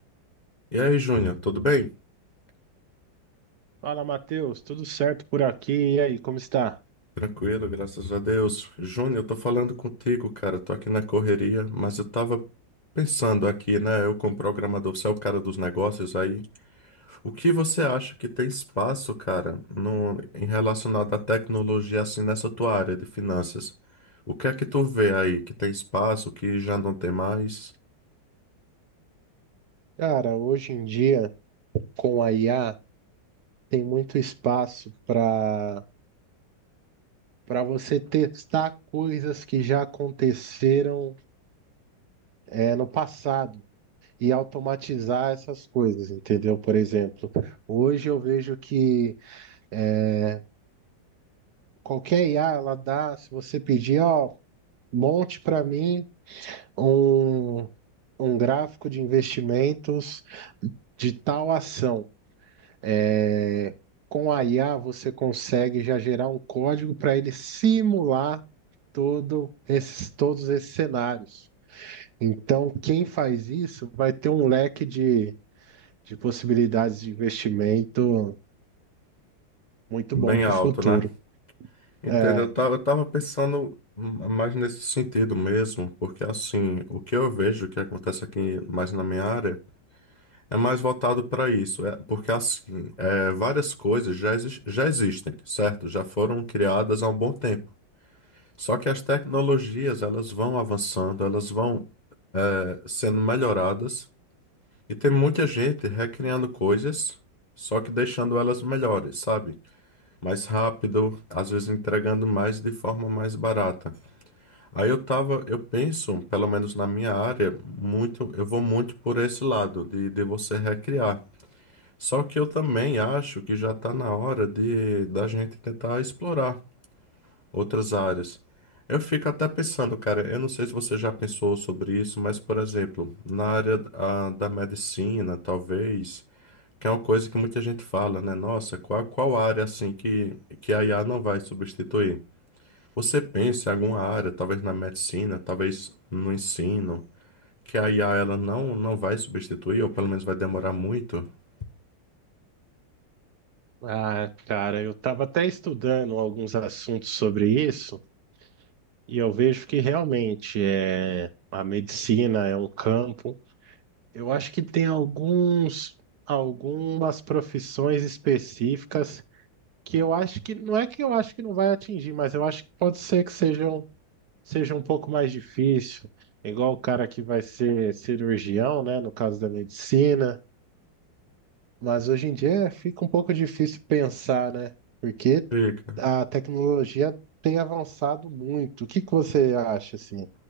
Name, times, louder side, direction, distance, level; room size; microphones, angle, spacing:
voice 1, 0.7-1.9 7.2-12.4 12.9-16.5 17.1-23.7 24.3-27.7 80.1-81.0 82.0-89.6 90.5-97.6 98.6-101.8 102.3-104.0 104.9-107.1 107.6-109.5 110.2-113.9 114.6-121.2 122.0-126.6 127.5-128.4 128.9-136.2 136.8-140.4 140.6-142.2 143.0-147.0 147.7-151.3 185.5-186.0, left 1 dB, 35° left, 0.8 m, -26 dB
voice 2, 3.8-6.8 30.0-31.3 32.0-32.7 33.7-35.8 37.5-41.1 42.5-43.6 44.2-50.4 51.8-54.3 54.9-57.7 58.2-60.7 61.0-62.0 62.8-63.7 64.1-68.4 68.9-71.4 71.7-75.3 76.1-78.3 79.9-81.1 82.1-82.5 153.8-158.0 159.1-163.3 164.1-165.9 166.3-169.2 169.9-173.8 174.5-176.0 176.4-180.4 181.8-184.7 185.0-185.5 186.0-187.1 187.4-190.3, right 9 dB, 65° right, 1.1 m, -25 dB
11.5 x 3.9 x 6.2 m
omnidirectional pair, 2.1 m